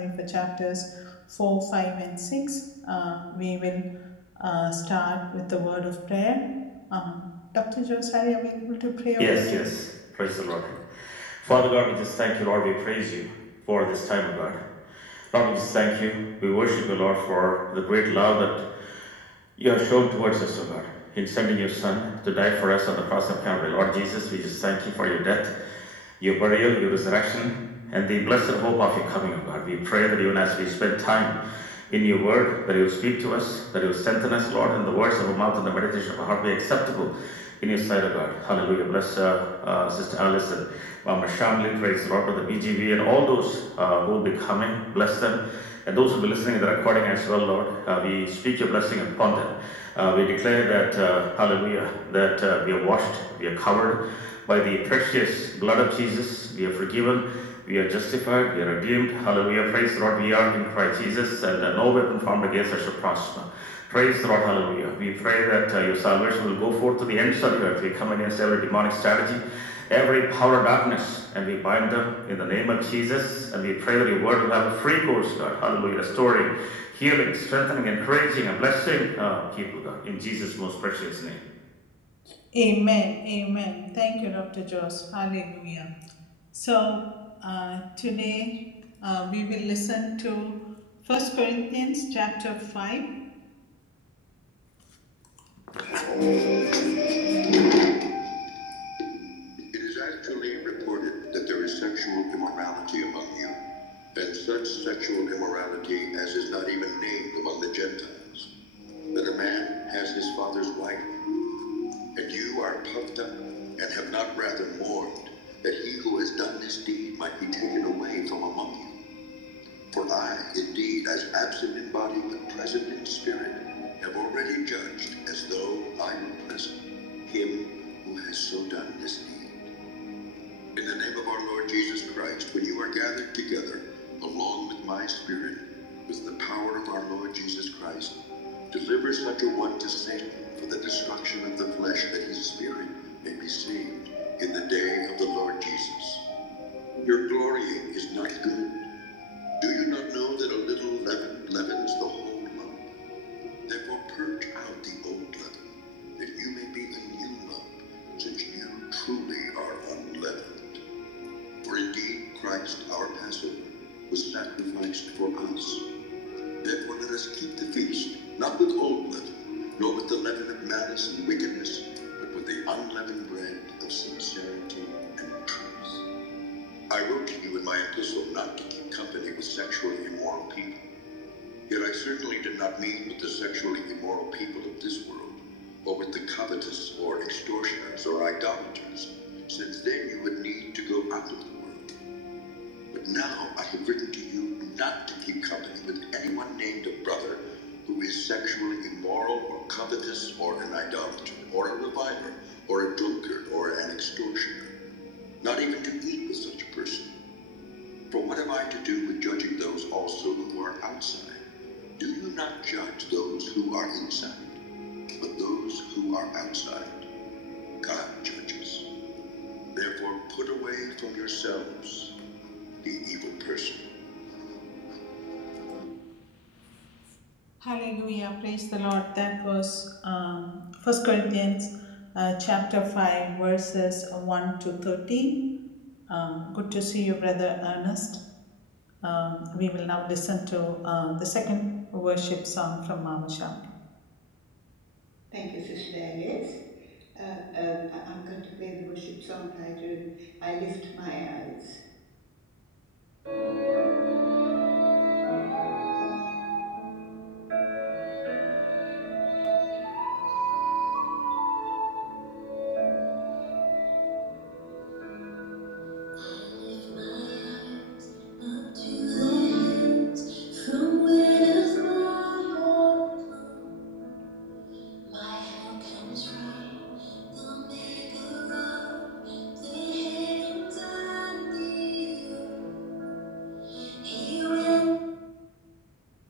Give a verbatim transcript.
For chapters four, five and six, uh, we will uh, start with the word of prayer. Uh, Doctor Josiah, are we able to pray? Yes, yes. Praise the Lord. Father God, we just thank you, Lord. We praise you for this time, of God. Lord, we just thank you. We worship you, Lord, for the great love that you have shown towards us, O God, in sending your Son to die for us on the cross of Calvary. Lord Jesus, we just thank you for your death, your burial, your resurrection, and the blessed hope of your coming, O God. We pray that even as we spend time in your word, that you will speak to us, that you will strengthen us, Lord, and the words of our mouth and the meditation of our heart be acceptable in your sight, O God. Hallelujah. Bless uh, uh, Sister Alice and Mama Shamli, praise the Lord, Brother B G V, and all those uh, who will be coming. Bless them. And those who will be listening to the recording as well, Lord, uh, we speak your blessing upon them. Uh, we declare that, uh, hallelujah, that uh, we are washed, we are covered by the precious blood of Jesus, we are forgiven, we are justified, we are redeemed. Hallelujah. Praise the Lord. We are in Christ Jesus, and uh, no weapon formed against us shall prosper. Praise the Lord. Hallelujah. We pray that uh, your salvation will go forth to the ends of the earth. We come against every demonic strategy, every power of darkness, and we bind them in the name of Jesus. And we pray that your word will have a free course, God. Hallelujah. Restoring, healing, strengthening, encouraging, and blessing uh, people, God. In Jesus' most precious name. Amen. Amen. Thank you, Doctor Joss. Hallelujah. So, Uh, today uh, we will listen to First Corinthians chapter five. It is actually reported that there is sexual immorality among you, and such sexual immorality as is not even named among the Gentiles, that a man has his father's wife, and you are puffed up and have not rather mourned that he who has done this deed might be taken away from among you. For I, indeed, as absent in body but present in spirit, have already judged, as though I were present, him who has so done this deed. In the name of our Lord Jesus Christ, when you are gathered together, along with my spirit, with the power of our Lord Jesus Christ, deliver such a one to Satan for the destruction of the flesh, that his spirit may be saved in the day of the Lord Jesus. Your glorying is not good. Do you not know that a little leaven leavens the whole lump? Therefore purge out the old leaven, that you may be a new lump, since you truly are unleavened. For indeed Christ, our Passover, was sacrificed for us. Therefore let us keep the feast, not with old leaven, nor with the leaven of malice and wickedness, but with the unleavened bread of sincerity and truth. I wrote to you in my epistle not to keep company with sexually immoral people. Yet I certainly did not mean with the sexually immoral people of this world, or with the covetous or extortioners or idolaters, since then you would need to go out of the world. But now I have written to you not to keep company with anyone named a brother who is sexually immoral or covetous or an idolater or a reviler or a drunkard or an extortioner, not even to eat with such a person. For what have I to do with judging those also who are outside? Do you not judge those who are inside, but those who are outside God judges. Therefore put away from yourselves the evil person. Hallelujah, praise the Lord. That was um, First Corinthians uh, chapter five, verses one to thirteen. Um, good to see you, Brother Ernest. Um, we will now listen to uh, the second worship song from Mama Shamli. Thank you, Sister Alice. Uh, uh, I'm going to play the worship song titled, I Lift My Eyes.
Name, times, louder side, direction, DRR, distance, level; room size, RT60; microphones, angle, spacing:
voice 1, 0.0-3.8 4.4-6.4 6.9-7.3 7.5-9.6 82.3-85.9 86.5-87.0 87.4-88.5 89.0-90.6 91.1-93.0 95.7-225.8 226.7-226.8 227.6-231.6 231.8-235.3 236.1-238.1 239.0-241.6 241.9-243.6, left 3 dB, 85° left, 5 dB, 0.5 m, -30 dB
voice 2, 9.2-9.9 10.1-13.3 13.7-19.3 19.6-27.6 27.9-81.4, equal, 10° left, -2 dB, 0.6 m, -24 dB
voice 3, 245.3-246.6 247.1-251.8 253.2-284.8, right 1 dB, 75° right, -2 dB, 1.1 m, -29 dB
6.2 x 2.3 x 2.8 m, 1.3 s
head